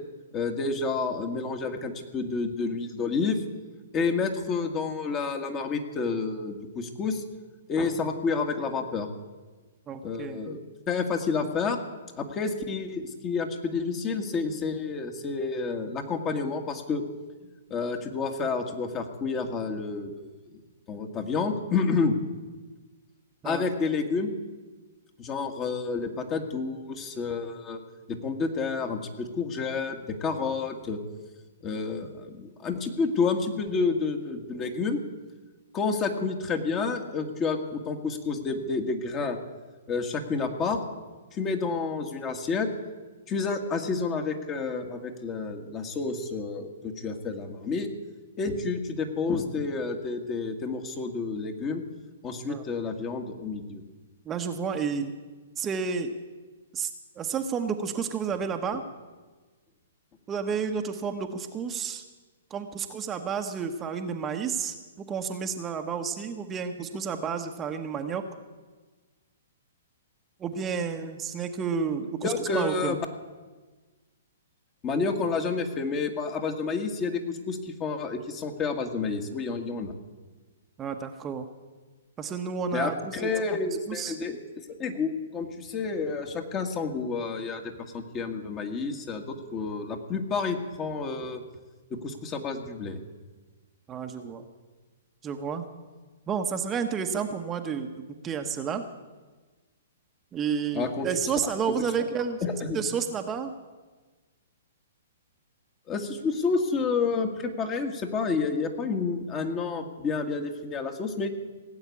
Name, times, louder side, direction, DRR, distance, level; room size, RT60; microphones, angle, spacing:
voice 1, 0.3-3.4 3.9-7.2 7.7-9.1 10.0-10.6 10.9-11.8 12.2-17.0 17.7-20.6 20.9-22.2 23.4-24.3 25.2-27.8 28.1-31.0 31.6-35.0 35.7-39.4 39.9-40.8 41.3-42.7 43.3-47.9 48.4-51.8 52.2-53.8 72.2-73.0 74.8-79.9 82.7-84.4 84.8-91.4 91.9-93.0 100.7-101.1 101.4-102.1 102.4-102.8 105.9-111.3, left 4 dB, 25° left, 5 dB, 1.8 m, -29 dB
voice 2, 9.9-10.4 23.4-23.6 52.5-52.6 54.3-55.1 55.6-56.1 56.7-56.9 57.2-58.8 60.3-62.0 62.5-68.2 70.4-73.0 80.8-81.5 82.2-83.2 83.9-84.1 93.9-94.4 95.2-95.7 96.3-98.8 100.3-102.4 102.7-103.5, right 6 dB, 20° right, 5 dB, 1.1 m, -31 dB
18.0 x 8.1 x 8.5 m, 1.3 s
hypercardioid pair, 125°, 0 cm